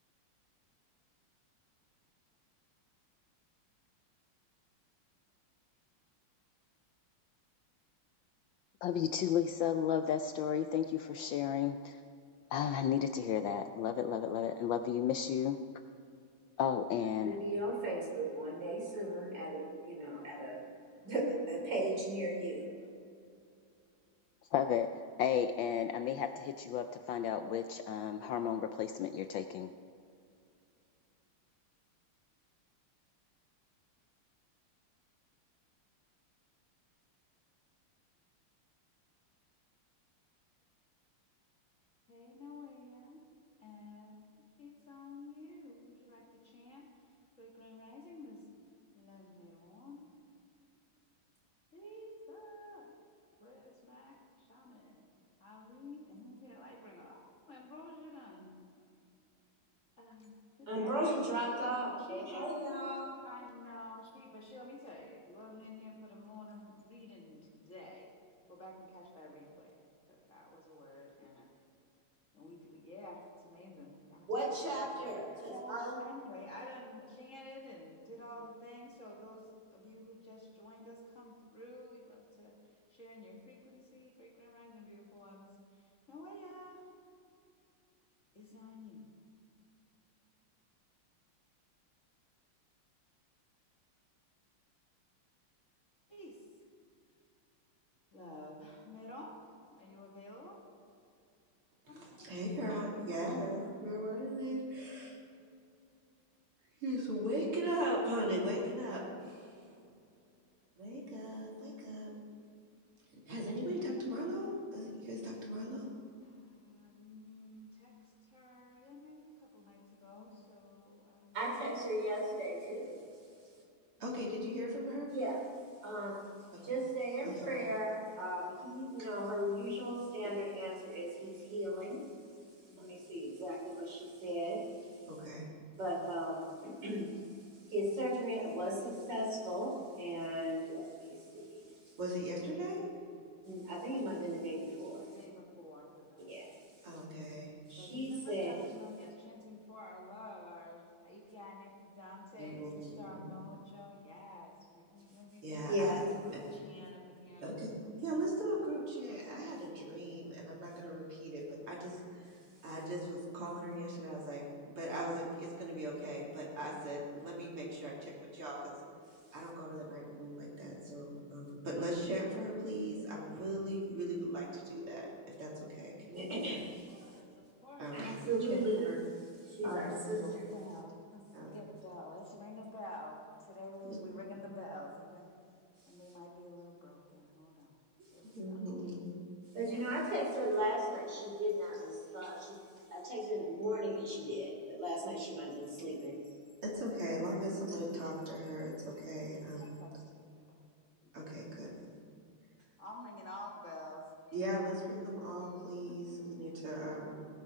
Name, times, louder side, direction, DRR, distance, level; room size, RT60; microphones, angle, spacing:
voice 1, 8.8-12.0 12.5-15.6 16.6-17.3 24.5-24.9 25.2-29.7, left 8 dB, 75° left, 8 dB, 1.1 m, -33 dB
voice 2, 17.2-20.6 21.0-22.7 60.7-63.1 74.3-75.9 121.3-123.0 125.1-125.4 125.8-126.3 126.6-132.1 132.8-135.1 135.8-142.0 143.5-145.1 146.2-146.8 147.7-148.6 155.7-156.0 176.1-176.6 177.9-178.9 179.4-180.2 189.5-192.6 192.9-196.2, right 1 dB, 50° right, -2 dB, 3.9 m, -37 dB
voice 3, 42.1-43.3 43.6-44.2 44.6-46.9 47.4-48.5 48.9-50.1 51.7-53.0 53.4-55.1 55.4-58.5 60.0-61.5 62.0-68.1 68.5-71.5 72.3-86.9 88.3-89.1 96.1-96.5 98.1-99.3 99.7-100.6 101.9-102.5 116.2-121.5 124.0-124.2 132.6-133.1 144.9-146.3 147.8-158.1 158.7-159.5 159.8-160.0 166.6-167.2 175.6-175.8 176.3-176.4 176.9-178.1 179.8-185.3 185.9-187.8 188.1-188.6 189.6-190.1 197.3-197.4 198.7-199.3 199.6-200.6 201.0-201.1 201.6-201.7 202.8-204.1 205.4-206.9, left 1 dB, 35° left, -2 dB, 2.2 m, -51 dB
voice 4, 102.2-105.2 106.8-109.6 110.8-112.1 113.3-115.9 124.0-125.1 127.3-127.4 135.1-135.5 142.0-142.8 146.8-147.6 152.4-153.3 155.4-155.9 157.4-162.3 162.6-168.7 169.3-176.6 177.8-179.0 179.6-180.3 180.7-180.8 181.3-181.5 188.2-189.0 196.6-199.7 201.1-201.7 204.3-207.1, equal, 80° right, -4 dB, 4.1 m, -39 dB
18.0 x 10.5 x 4.9 m, 2.5 s
omnidirectional pair, 2.4 m